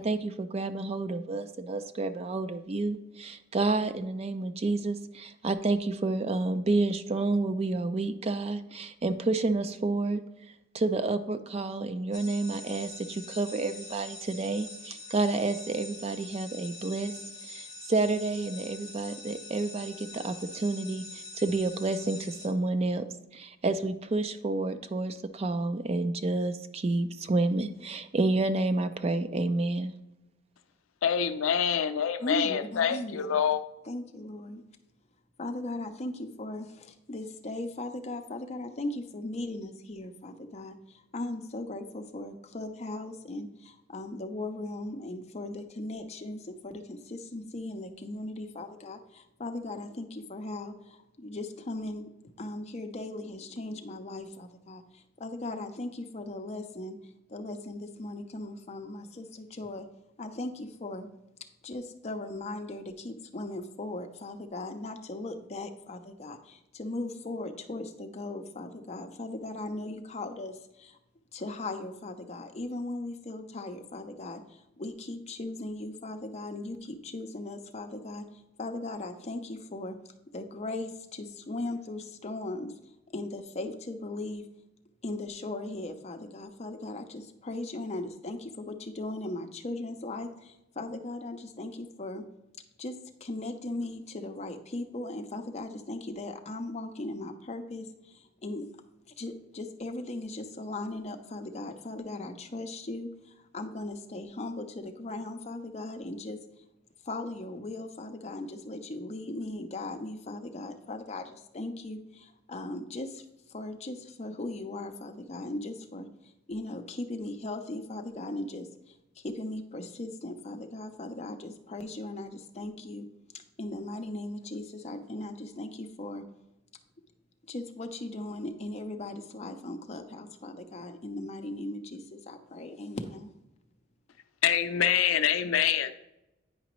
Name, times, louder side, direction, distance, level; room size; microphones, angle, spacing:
voice 1, 0.0-10.2 10.7-17.2 17.4-23.1 23.3-29.9, right 2 dB, 30° right, 0.4 m, -29 dB
sound 1, 12.1-22.5, left 2 dB, 20° left, 1.3 m, -44 dB
voice 2, 31.0-33.6 134.4-136.0, left 8 dB, 85° left, 0.5 m, -26 dB
voice 3, 32.2-33.3 33.9-34.6 35.4-52.1 52.4-57.0 57.3-59.9 60.2-61.1 61.6-71.0 71.3-78.3 78.6-80.0 80.3-82.7 83.1-84.5 85.0-92.3 92.8-98.7 99.1-106.4 107.0-116.1 116.5-123.1 123.3-126.2 127.5-133.3, left 2 dB, 35° left, 0.6 m, -38 dB
9.4 x 4.9 x 3.0 m
head